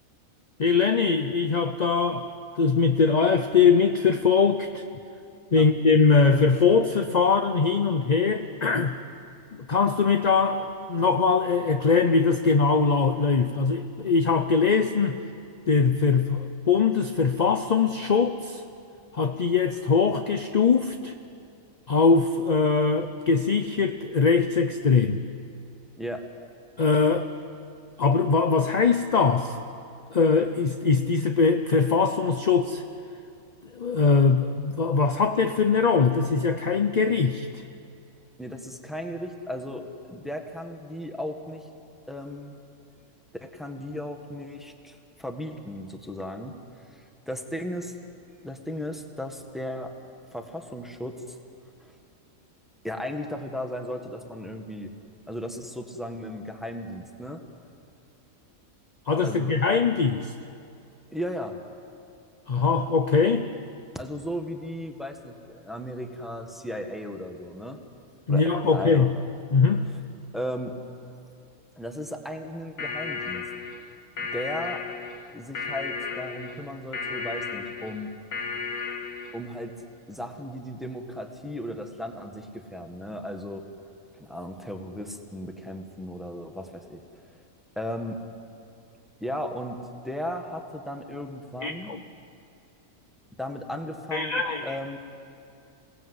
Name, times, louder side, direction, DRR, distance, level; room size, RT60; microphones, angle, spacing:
voice 1, 0.6-2.2 2.6-4.8 5.5-8.9 9.6-15.2 15.7-18.6 19.1-21.1 21.9-25.2 26.8-27.3 28.0-29.6 30.1-32.8 33.7-37.6 59.1-60.3 62.5-63.5 68.3-69.1 69.5-69.9 91.6-92.0 94.1-94.8, left 5 dB, 40° left, 7 dB, 0.7 m, -22 dB
voice 2, 38.4-41.7 42.1-42.5 43.4-46.6 46.9-47.9 48.4-49.9 50.3-51.4 51.8-51.9 52.8-54.9 55.3-57.4 59.2-59.6 61.1-61.6 63.9-67.8 68.3-69.2 70.3-70.7 71.8-73.5 74.3-74.8 75.3-78.1 79.3-79.7 80.1-83.6 84.2-87.0 87.7-88.2 89.2-89.8 90.0-91.9 93.4-95.0, equal, ahead, 4 dB, 1.6 m, -35 dB
sound 1, 72.8-79.4, left 4 dB, 85° left, 1.8 m, -34 dB
28.0 x 18.5 x 8.1 m, 2.6 s
omnidirectional pair, 1.5 m